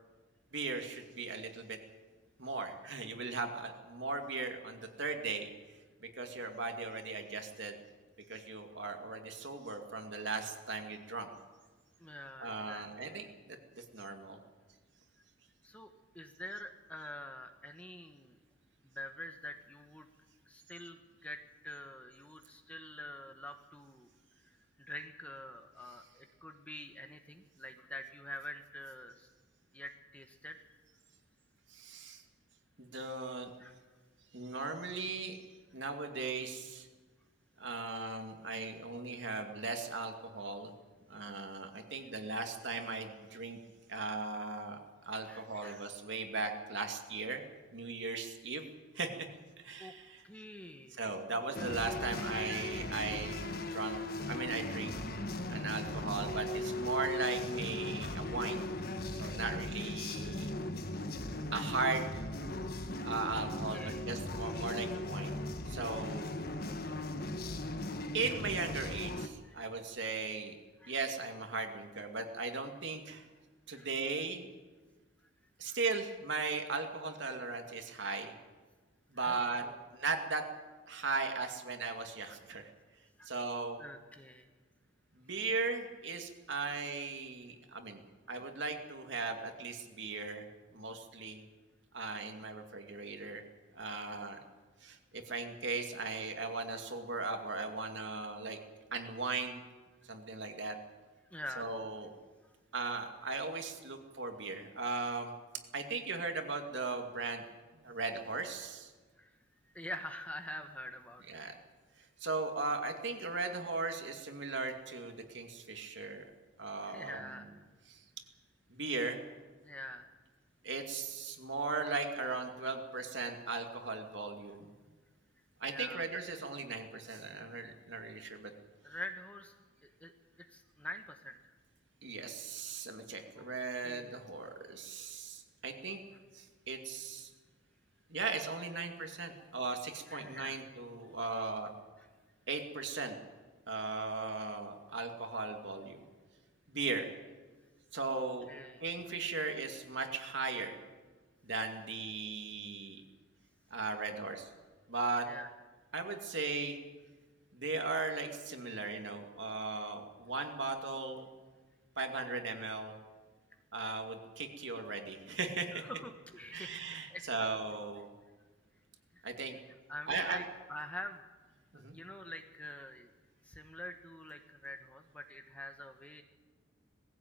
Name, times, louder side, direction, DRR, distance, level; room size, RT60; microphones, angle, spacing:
voice 1, 0.5-1.8 2.4-5.5 6.0-7.8 8.3-11.3 12.4-14.4 25.9-26.0 31.7-32.2 32.8-33.5 34.3-35.4 35.7-36.9 37.6-40.7 41.1-43.6 43.9-44.8 45.1-47.4 47.7-48.7 48.9-49.3 49.6-50.2 50.9-54.0 54.3-55.0 55.5-58.6 59.1-60.5 61.5-62.2 63.0-66.3 68.1-70.6 70.9-73.3 73.7-74.4 75.6-78.3 79.1-79.6 79.9-80.4 80.9-82.7 83.3-83.8 85.1-88.0 88.3-90.5 90.7-91.4 91.9-93.4 93.7-94.4 94.8-98.6 98.9-99.6 100.0-100.8 101.5-102.1 102.7-105.3 105.7-107.4 107.8-108.9 111.2-111.5 112.2-116.2 116.6-117.5 117.9-118.0 118.7-119.2 120.6-124.7 125.6-128.5 132.0-136.0 136.3-137.3 138.1-141.7 142.5-143.2 143.7-146.0 146.7-147.1 147.9-148.5 148.8-150.8 151.4-153.0 153.7-154.5 154.9-155.3 155.9-156.8 157.5-161.3 162.0-162.9 163.7-165.8 166.5-168.1 169.2-169.6 170.1-170.5 171.7-172.0, right 3 dB, 65° right, 5 dB, 2.3 m, -38 dB
voice 2, 12.0-13.2 15.6-18.4 18.8-20.1 20.4-24.1 24.4-29.3 29.7-30.6 33.6-33.7 45.3-45.8 49.8-50.0 50.2-51.0 52.2-52.6 63.3-64.0 69.5-69.6 70.8-70.9 73.7-73.9 75.7-75.8 79.1-79.8 83.2-83.3 83.8-84.5 101.3-101.7 109.2-109.3 109.7-111.6 116.8-117.6 119.6-120.0 125.7-126.0 128.8-129.5 129.8-131.4 133.4-133.5 133.7-134.3 140.1-140.6 142.0-142.1 148.1-148.8 155.3-155.5 165.7-166.8 167.1-167.2 169.1-169.2 169.9-171.2 171.7-173.1 173.4-176.2, left 1 dB, 5° left, 6 dB, 1.3 m, -46 dB
sound 1, 51.5-69.3, left 1 dB, 50° left, 1.4 m, -38 dB
20.0 x 15.5 x 9.1 m, 1.3 s
head